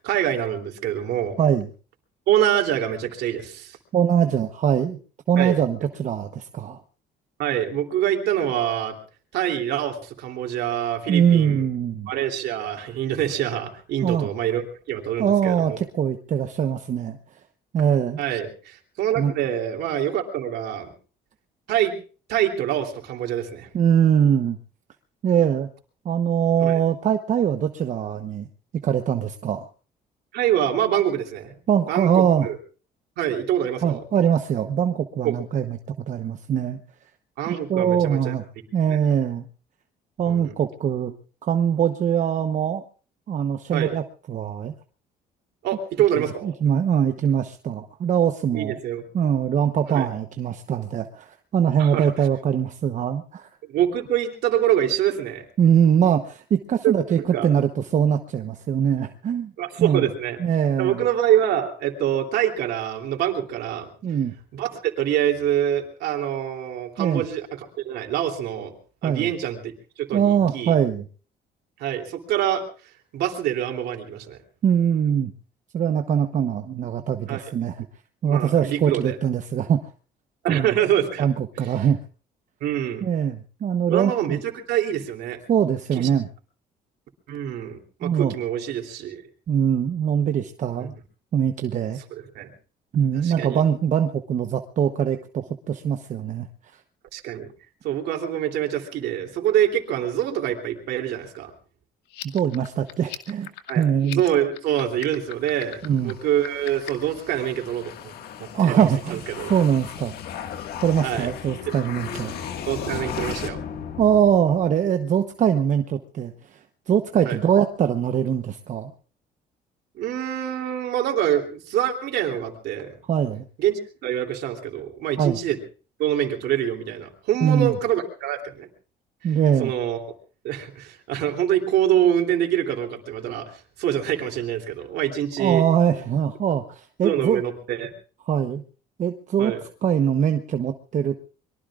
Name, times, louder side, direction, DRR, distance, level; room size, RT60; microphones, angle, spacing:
voice 1, 0.0-1.4 2.3-3.8 5.4-5.6 7.4-9.0 9.3-11.6 12.1-15.8 18.2-20.9 21.7-21.9 22.3-23.7 26.6-26.8 30.3-31.6 31.9-32.6 33.2-34.0 35.2-35.3 37.4-38.3 38.9-39.0 40.2-40.5 43.7-43.9 45.6-46.5 48.5-49.0 49.9-50.1 51.8-52.1 53.7-55.4 56.8-57.5 59.6-60.4 60.8-63.9 64.5-68.7 69.0-69.7 70.0-70.7 71.8-72.6 73.1-74.4 77.3-77.4 78.3-79.2 80.4-81.3 82.6-83.1 83.9-85.4 85.9-86.1 87.3-89.2 90.8-90.9 92.1-92.5 93.2-93.6 97.1-97.5 97.8-101.5 103.7-108.1 108.4-109.5 111.0-111.3 111.7-111.8 112.7-113.6 117.2-117.4 119.9-123.0 123.6-125.6 126.0-128.7 129.6-130.0 130.4-135.6 137.0-137.9 139.4-139.6, right 11 dB, 75° right, 3 dB, 3.2 m, -25 dB
voice 2, 3.9-5.0 5.3-6.8 11.1-12.1 14.0-14.3 15.2-17.2 17.7-18.2 19.2-19.3 23.7-24.6 25.2-25.7 26.0-28.5 28.8-29.7 31.7-32.5 33.8-35.8 36.1-36.8 37.5-38.4 38.7-39.5 40.2-41.1 41.4-42.8 43.3-44.7 46.2-48.8 49.1-53.5 55.6-59.5 59.8-60.1 60.4-61.0 64.0-64.3 67.0-67.2 69.0-69.3 70.1-71.0 74.6-75.3 75.7-77.8 78.2-79.9 80.5-80.7 81.2-82.0 83.0-84.4 85.5-86.3 88.0-88.3 89.5-90.9 91.3-92.0 92.9-96.5 102.2-104.2 105.8-106.1 108.5-110.1 110.8-112.4 114.0-116.6 116.9-118.9 123.1-123.5 125.2-125.4 127.4-127.7 129.2-129.7 135.4-137.4 138.3-138.6 139.0-139.5 139.8-141.2, right 8 dB, 45° right, 8 dB, 1.0 m, -22 dB
sound 1, 102.1-107.1, left 12 dB, 85° left, 2.0 m, -39 dB
sound 2, 105.4-114.8, left 8 dB, 65° left, 1.8 m, -36 dB
25.0 x 22.5 x 2.5 m, 0.38 s
cardioid pair, 110°, 17 cm